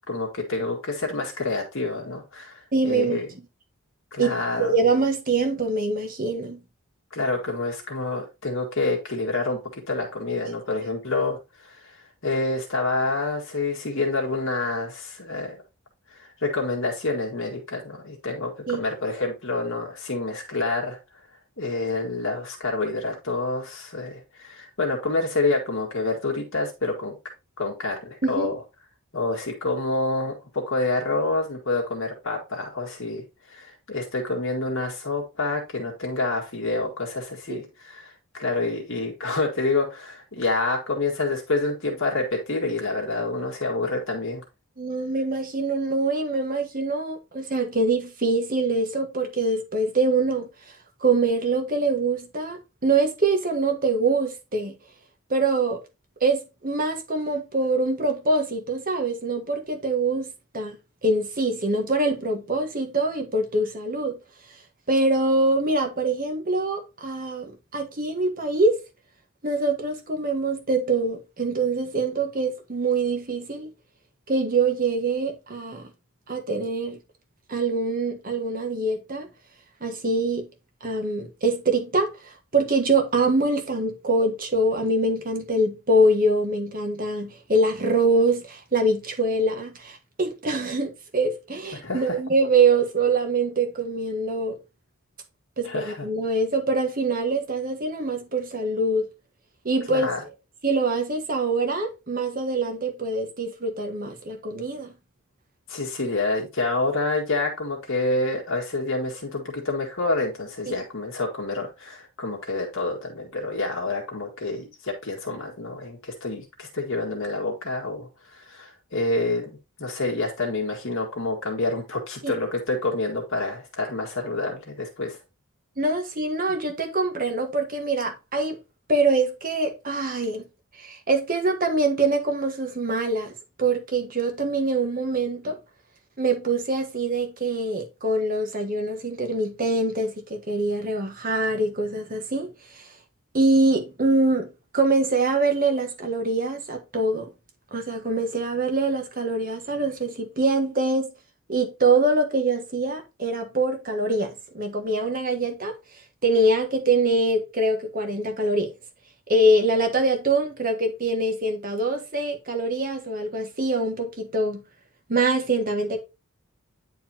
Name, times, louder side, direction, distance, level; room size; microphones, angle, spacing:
voice 1, 0.1-3.3 4.1-4.7 7.1-12.0 12.2-15.6 16.1-21.0 21.6-27.1 27.6-28.6 29.1-44.4 91.8-92.2 95.6-96.1 99.9-100.2 105.7-125.2, left 2 dB, 60° left, 1.9 m, -28 dB
voice 2, 2.7-3.2 4.2-6.6 18.7-18.8 28.2-28.5 37.5-37.6 44.8-54.7 55.3-55.8 56.2-60.3 60.5-60.8 61.0-64.2 64.9-68.8 69.4-73.7 74.3-75.9 76.3-77.0 77.5-79.3 79.8-80.5 80.8-94.6 95.6-99.1 99.6-100.1 100.6-104.9 110.7-110.8 122.2-122.4 125.8-128.6 128.9-130.4 130.8-133.3 133.6-135.6 136.2-142.9 143.3-147.3 147.7-151.1 151.5-155.7 156.2-158.7 159.3-164.6 165.1-166.0, right 2 dB, 40° right, 1.5 m, -24 dB
9.8 x 4.6 x 2.9 m
head